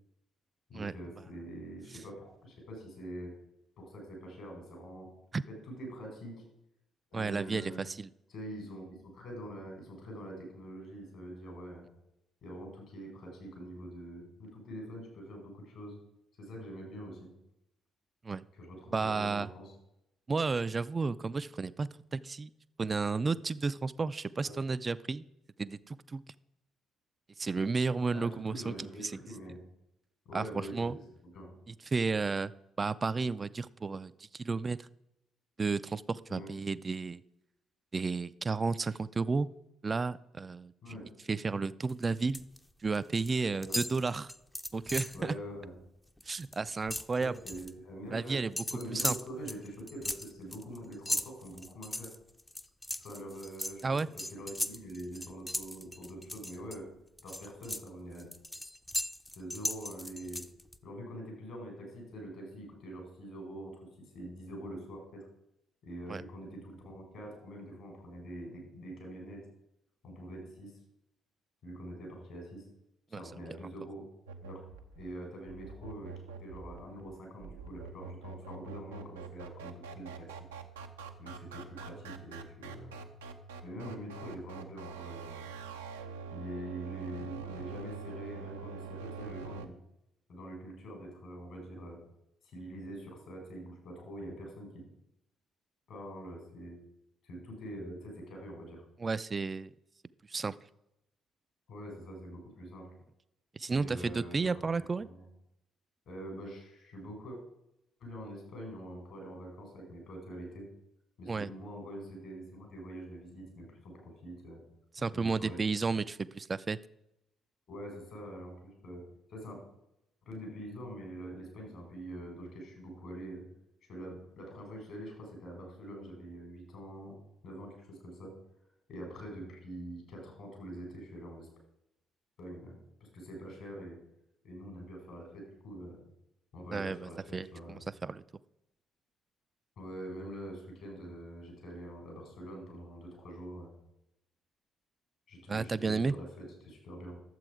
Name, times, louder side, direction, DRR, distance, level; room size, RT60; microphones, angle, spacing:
voice 1, 0.7-3.3 3.8-5.1 5.5-6.4 7.1-7.8 8.3-11.9 12.4-16.0 16.4-17.3 18.5-19.7 24.4-24.6 28.1-29.6 30.2-31.5 36.3-36.5 40.8-41.0 43.6-43.8 45.1-45.7 47.2-48.4 48.7-52.1 53.0-56.9 57.2-58.3 59.3-60.4 60.8-65.3 65.8-69.4 70.0-70.8 71.6-72.6 73.1-74.0 74.4-74.6 75.0-80.4 81.2-82.9 83.6-85.5 86.3-89.8 90.3-92.0 92.4-94.8 95.9-96.8 97.2-98.8 101.7-102.9 103.7-105.2 106.1-107.4 108.0-110.7 111.2-114.6 115.1-115.9 117.7-119.0 119.3-119.6 120.2-123.4 123.8-127.2 127.4-128.3 128.9-131.5 132.4-134.0 134.4-136.0 136.5-137.8 139.8-143.8 145.3-147.2, right 1 dB, 65° left, 1 dB, 4.4 m, -45 dB
voice 2, 7.1-8.1 18.2-18.4 18.9-19.5 20.3-22.5 22.8-25.3 25.6-26.2 27.4-28.7 29.0-29.2 30.3-31.0 31.7-32.5 32.8-34.9 35.6-37.2 37.9-39.5 39.8-40.7 41.3-42.4 42.8-44.3 44.7-45.3 46.3-47.3 48.1-48.6 48.9-49.2 53.8-54.1 66.1-66.2 73.1-73.2 99.0-99.7 100.3-100.5 103.6-105.1 111.3-111.5 115.0-116.8 136.7-138.2 145.5-146.1, right 4 dB, 35° right, 15 dB, 0.4 m, -32 dB
sound 1, 41.9-42.6 42.8-43.3 43.6-45.2 45.6-45.8 46.1-47.7 48.6-56.8 57.2-60.8, left 1 dB, 15° left, 0.7 m, -38 dB
sound 2, 74.3-89.7, right 5 dB, 85° right, 0.7 m, -45 dB
11.0 x 7.6 x 4.9 m, 0.85 s
hypercardioid pair, 45°, 0 cm